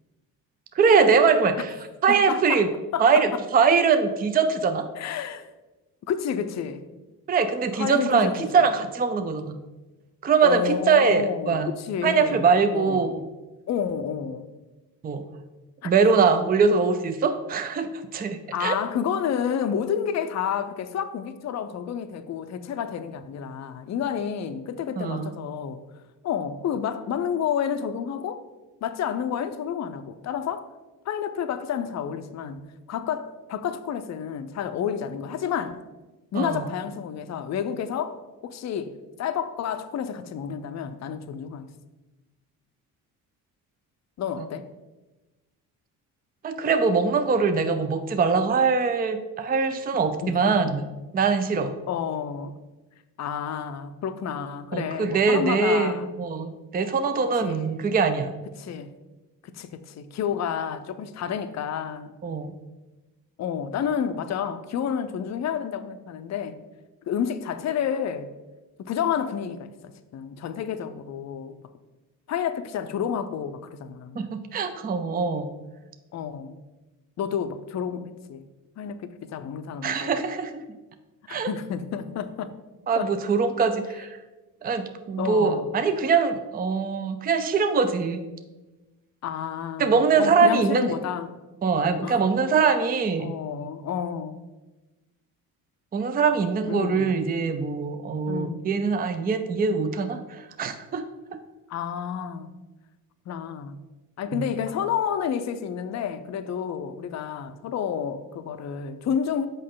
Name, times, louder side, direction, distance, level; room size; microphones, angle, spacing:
voice 1, 0.7-1.7 2.0-2.7 3.0-4.9 7.3-9.6 10.2-11.7 12.0-13.2 15.0-15.2 15.8-18.8 25.0-25.3 36.3-36.7 44.4-44.5 46.4-50.8 51.1-51.7 54.7-58.3 62.2-62.5 74.2-75.5 79.8-80.5 81.3-81.5 82.9-84.1 84.6-88.2 89.8-90.9 91.6-93.3 95.9-101.0 101.3-101.4 104.3-104.5, right 5 dB, 25° right, 0.5 m, -22 dB
voice 2, 2.1-3.4 5.0-5.5 6.1-6.9 7.7-8.6 10.4-12.5 12.7-13.1 13.7-14.5 15.8-15.9 18.5-25.8 26.2-28.4 28.8-30.7 31.1-32.6 32.9-35.8 36.3-41.7 44.2-44.7 50.2-50.8 51.9-52.5 53.2-56.1 57.4-57.8 58.6-58.9 59.4-62.1 63.4-66.6 67.1-68.3 68.8-71.5 72.3-74.2 76.1-76.6 77.2-78.5 78.8-80.1 81.5-82.5 83.0-83.1 85.2-85.7 89.2-91.3 92.0-92.3 93.2-94.4 96.7-97.1 98.3-98.8 101.7-102.6 103.3-103.8 104.2-109.5, left 8 dB, 45° left, 0.6 m, -30 dB
6.4 x 5.2 x 3.8 m
supercardioid pair, 75°, 39 cm